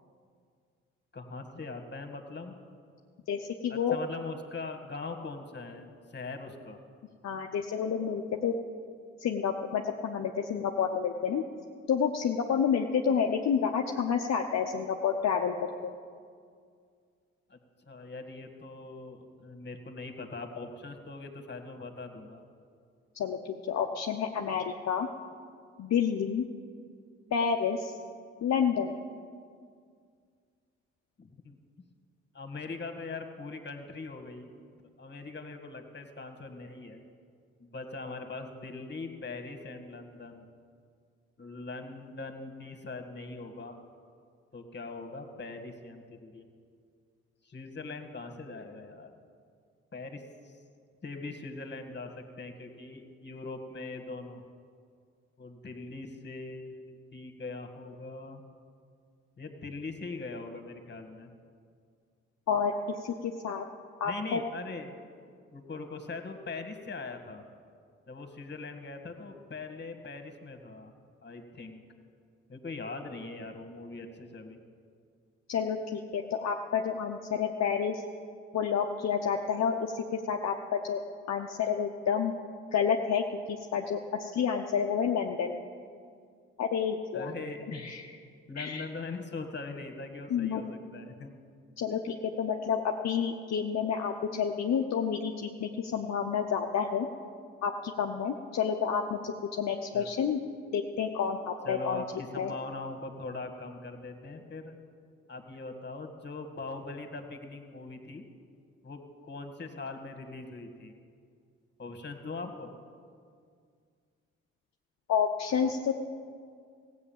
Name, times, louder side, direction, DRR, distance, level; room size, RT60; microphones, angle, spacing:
voice 1, 1.1-2.6 3.7-6.8 17.5-17.6 17.9-22.4 31.2-31.6 32.3-34.5 35.0-37.0 37.6-40.4 41.4-43.8 44.5-46.5 47.5-49.1 49.9-50.5 51.0-54.4 55.4-58.4 59.4-61.3 64.1-65.0 65.5-67.4 68.1-70.9 71.2-71.8 72.5-74.6 87.1-87.9 88.5-91.3 91.9-92.0 99.9-100.1 101.6-104.8 105.3-108.2 108.8-110.9 111.8-112.7, left 3 dB, 35° left, 6 dB, 1.9 m, -41 dB
voice 2, 3.3-4.0 7.2-8.5 9.2-11.4 11.9-15.5 15.8-15.9 20.5-20.6 23.2-25.1 25.8-26.4 27.3-28.0 28.4-29.0 62.5-63.6 64.0-64.4 75.5-78.0 78.5-81.0 81.3-82.3 82.7-85.6 86.6-87.3 87.7-88.1 88.6-88.9 90.3-90.6 91.8-97.1 97.6-100.4 100.7-102.0 102.4-102.5 115.1-115.9, left 7 dB, 60° left, 2 dB, 0.9 m, -29 dB
16.0 x 8.4 x 7.3 m, 2.1 s
hypercardioid pair, 45°, 30 cm